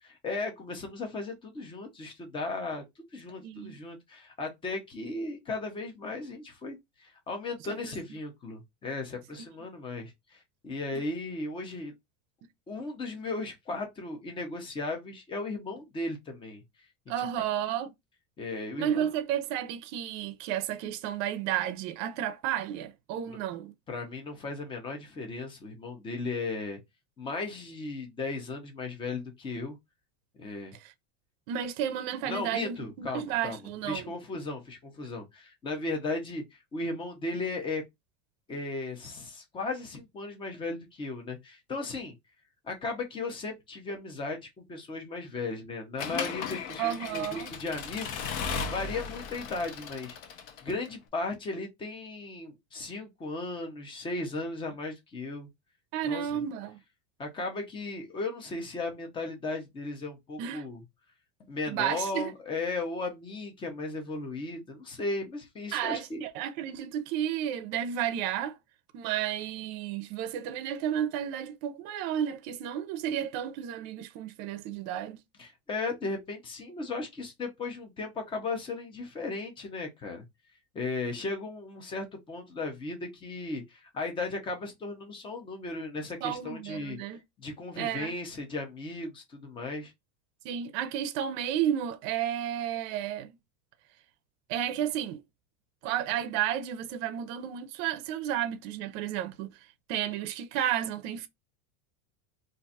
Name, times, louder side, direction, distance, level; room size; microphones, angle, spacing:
voice 1, 0.0-2.8 3.1-11.9 12.7-16.6 17.2-17.3 18.4-19.1 23.2-23.4 23.9-26.8 27.2-29.8 30.4-30.8 32.3-37.8 38.5-42.1 42.6-48.3 48.7-50.2 50.6-55.5 56.0-56.4 57.2-60.8 61.5-66.2 75.4-80.3 80.7-87.0 87.4-89.9, left 3 dB, 15° left, 0.5 m, -36 dB
voice 2, 3.4-3.8 7.7-7.8 10.9-11.0 17.1-17.9 18.8-23.7 30.8-30.9 31.5-34.1 46.8-47.5 55.9-56.8 60.4-60.6 61.7-62.3 65.7-68.6 68.9-75.2 86.2-87.2 87.8-88.1 90.4-93.4 94.5-95.2 95.8-99.6 99.9-101.3, right 10 dB, 50° right, 0.6 m, -32 dB
Accelerating revving vroom / Mechanisms, 46.0-50.9, left 6 dB, 60° left, 0.7 m, -36 dB
2.5 x 2.3 x 4.0 m
cardioid pair, 170°, 40 cm